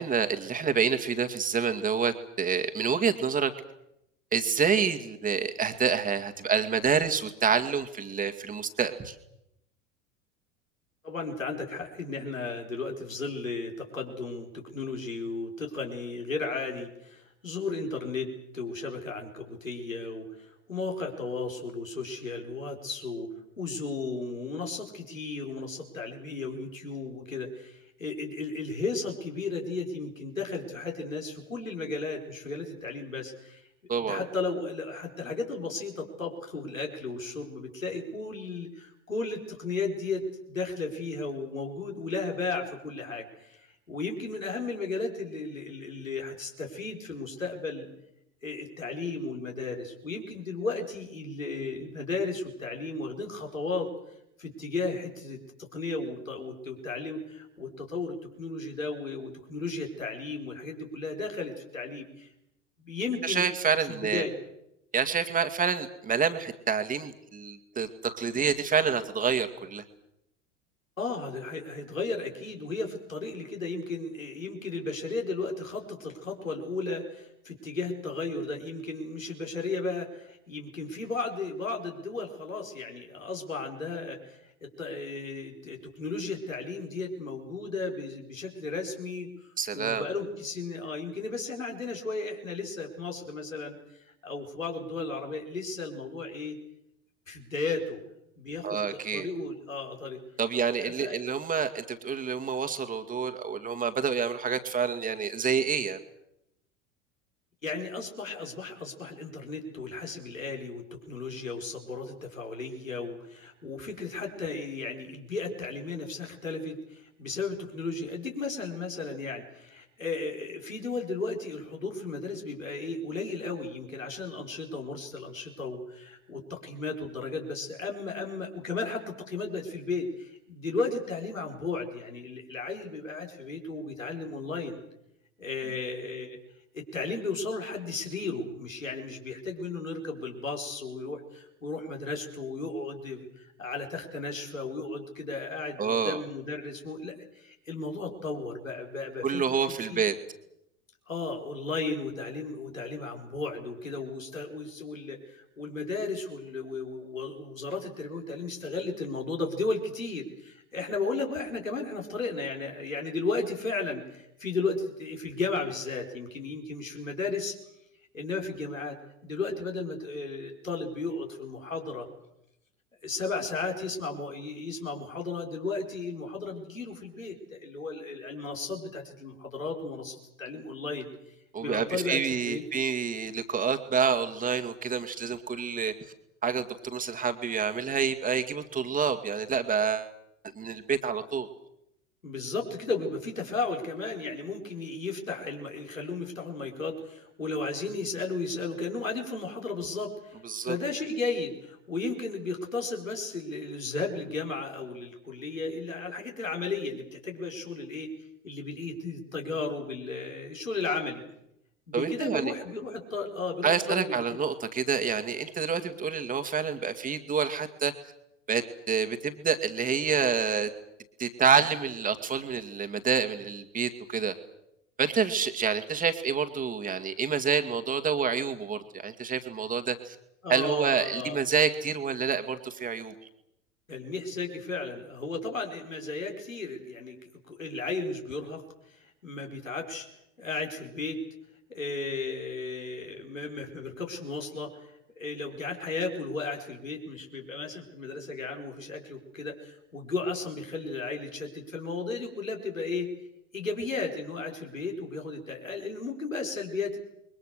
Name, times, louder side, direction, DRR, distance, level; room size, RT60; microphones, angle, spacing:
voice 1, 0.0-3.5 4.3-9.2 33.9-34.2 63.2-64.2 64.9-69.8 89.6-90.1 98.6-99.3 100.4-106.0 145.8-146.2 149.2-150.1 181.5-185.9 186.4-190.1 190.5-191.5 200.4-200.8 211.9-212.5 213.6-217.9 218.5-220.7 221.2-224.3 225.0-230.2 230.5-233.1, right 6 dB, 20° right, 7 dB, 2.3 m, -28 dB
voice 2, 11.0-33.7 34.0-40.2 40.5-47.9 48.4-53.9 54.4-55.4 55.7-62.3 62.8-63.4 63.9-64.3 71.0-89.3 89.7-96.6 97.3-98.0 98.4-100.2 100.8-101.2 107.6-134.8 135.4-136.4 136.7-150.0 151.1-167.6 168.1-169.0 169.2-172.1 173.0-182.6 192.2-208.1 208.4-211.2 211.9-214.4 230.4-231.4 233.9-237.2 237.5-240.1 240.4-241.2 241.7-253.1 253.5-257.0, left 3 dB, 85° left, 1 dB, 4.8 m, -35 dB
28.5 x 23.0 x 6.7 m, 0.81 s
figure-of-eight pair, 80°, 39 cm